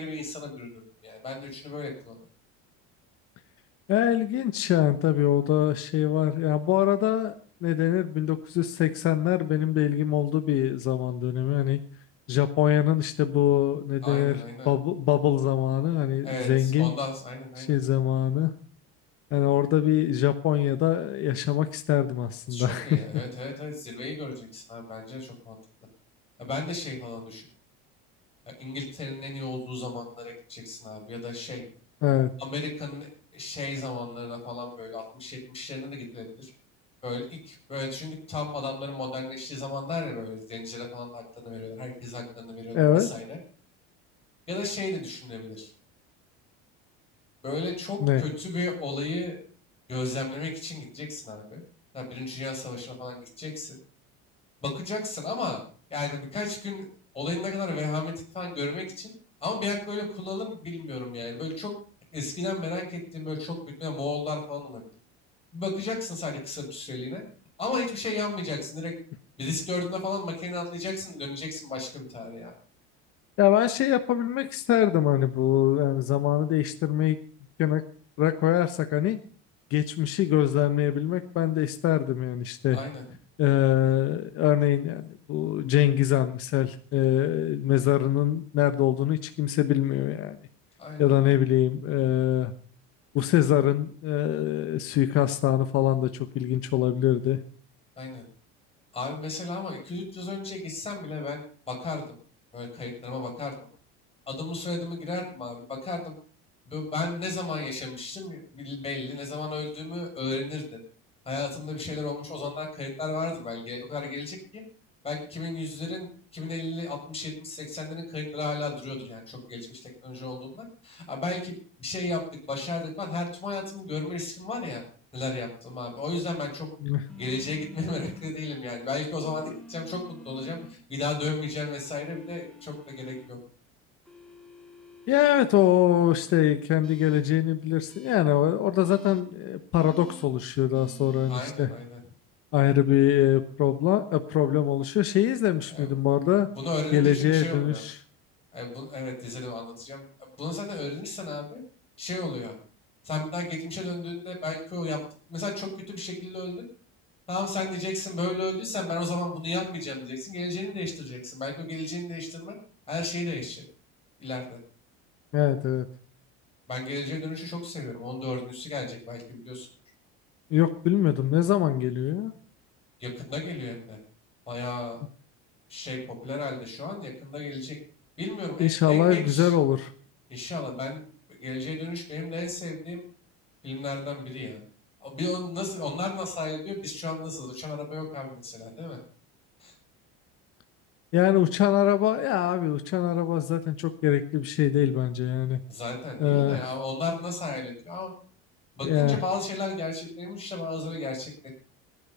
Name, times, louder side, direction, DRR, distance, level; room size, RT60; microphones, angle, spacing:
voice 1, 0.0-2.2 14.0-14.7 16.2-17.8 22.5-25.6 26.4-27.5 28.5-31.6 32.4-36.5 37.0-43.4 44.5-45.7 47.4-49.4 49.9-51.6 51.9-53.8 54.6-55.6 55.9-56.9 57.1-59.1 59.4-61.7 62.1-64.8 65.5-67.2 67.6-68.9 69.4-72.5 82.7-83.0 90.8-91.1 98.0-98.2 98.9-102.1 102.5-103.5 104.3-106.1 106.7-110.8 111.3-114.6 115.0-122.2 122.5-124.8 125.1-126.7 127.2-133.4 141.3-142.0 145.7-145.9 146.6-147.8 148.5-151.6 152.0-152.5 153.0-155.0 155.3-156.7 157.3-162.6 162.9-163.6 164.2-164.6 166.7-169.7 173.0-174.0 174.5-175.0 175.7-177.8 178.2-179.5 180.3-181.0 181.3-183.0 183.6-184.6 185.0-189.0 189.6-189.7 195.7-198.1 198.8-201.5, left 3 dB, 20° left, 2 dB, 7.3 m, -34 dB
voice 2, 3.9-7.3 7.6-11.8 12.3-14.4 14.6-16.9 17.6-18.5 19.3-23.2 32.0-32.3 42.7-43.1 48.0-48.2 73.4-77.2 77.6-77.8 78.2-79.2 79.7-82.8 83.4-90.4 91.0-92.5 93.1-97.4 126.8-127.0 129.5-129.6 135.1-141.7 142.5-146.5 146.9-148.0 165.3-165.9 170.5-172.3 178.6-179.9 191.1-195.6 196.2-196.7 198.8-199.2, left 12 dB, 50° left, 9 dB, 1.1 m, -23 dB
sound 1, 127.1-128.3 129.2-130.7 131.7-133.3 134.0-135.4 136.8-137.2 137.9-138.2 138.8-139.2 139.8-140.3 140.7-141.4, left 2 dB, ahead, 2.1 m, -48 dB
18.0 x 11.0 x 5.5 m, 0.43 s
cardioid pair, 135°, 30 cm